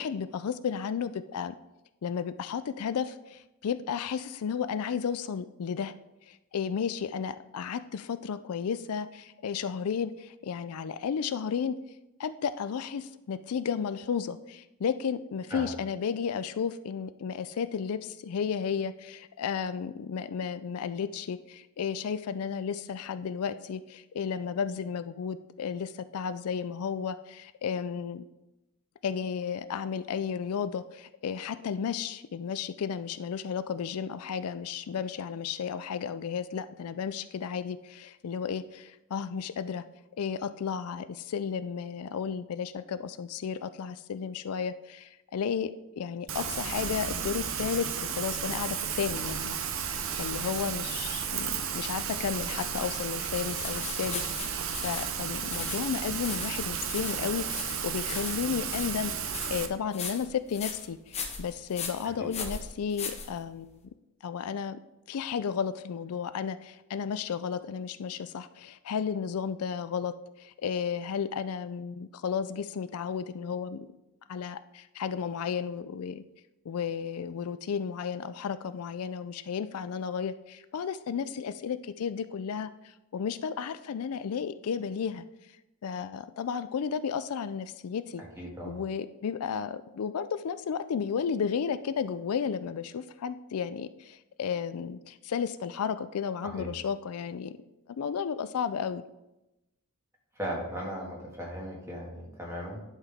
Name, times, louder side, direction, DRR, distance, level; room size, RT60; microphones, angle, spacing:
voice 1, 0.0-1.5 2.0-5.9 6.3-11.7 12.2-28.2 29.0-39.8 40.2-49.6 50.2-63.8 64.2-64.8 65.1-70.1 70.4-73.9 74.3-76.2 76.7-85.2 85.8-88.2 88.7-97.6 97.9-99.0, left 7 dB, 75° left, 12 dB, 0.4 m, -33 dB
Rain, 46.3-59.7, right 7 dB, 60° right, 0.8 m, -33 dB
sound 1, 53.3-63.8, left 5 dB, 30° left, 1.1 m, -39 dB
voice 2, 88.4-88.7 96.4-96.7 100.3-102.8, equal, 10° right, -2 dB, 2.0 m, -37 dB
11.0 x 5.7 x 3.5 m, 0.94 s
head